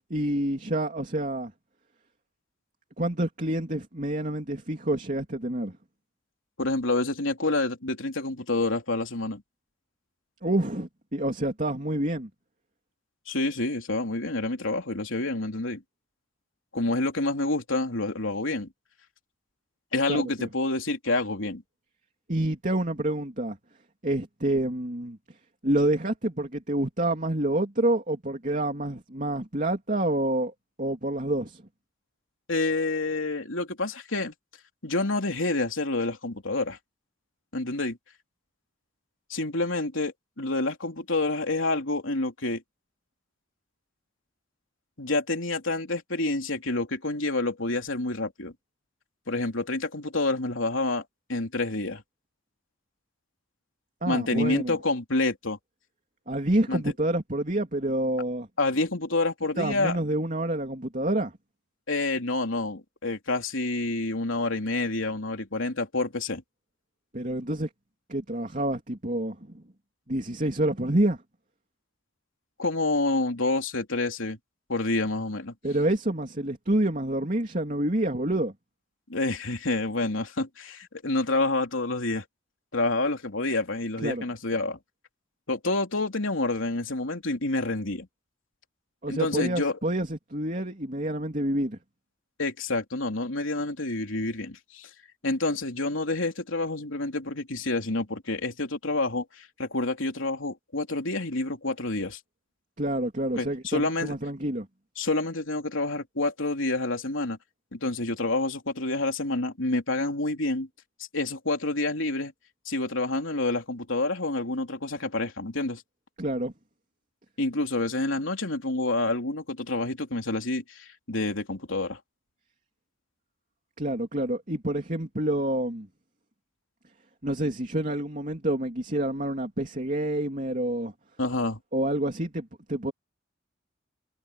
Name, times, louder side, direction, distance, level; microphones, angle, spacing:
voice 1, 0.1-1.5 3.0-5.7 10.4-12.3 20.1-20.5 22.3-23.6 24.0-25.2 25.6-30.5 30.8-31.6 54.0-54.7 56.3-58.5 59.6-61.3 67.1-67.7 68.1-69.6 70.1-71.2 75.6-78.5 84.0-84.2 89.0-91.8 102.8-104.7 116.2-116.5 123.8-125.9 127.2-130.9 131.7-132.9, right 1 dB, 40° right, 3.2 m, -28 dB
voice 2, 6.6-9.4 13.3-15.8 16.7-18.7 19.9-21.6 32.5-34.3 34.8-36.8 37.5-38.0 39.3-42.6 45.0-48.5 49.3-51.0 51.3-52.0 54.1-55.6 56.7-56.8 58.6-60.0 61.9-66.4 72.6-74.4 74.7-75.5 79.1-82.2 82.7-84.8 85.5-88.1 89.1-89.8 92.4-94.9 95.2-102.2 103.3-104.2 105.0-107.4 107.7-110.7 111.1-112.3 112.6-115.8 117.4-122.0 131.2-131.6, left 2 dB, 75° left, 3.4 m, -28 dB
head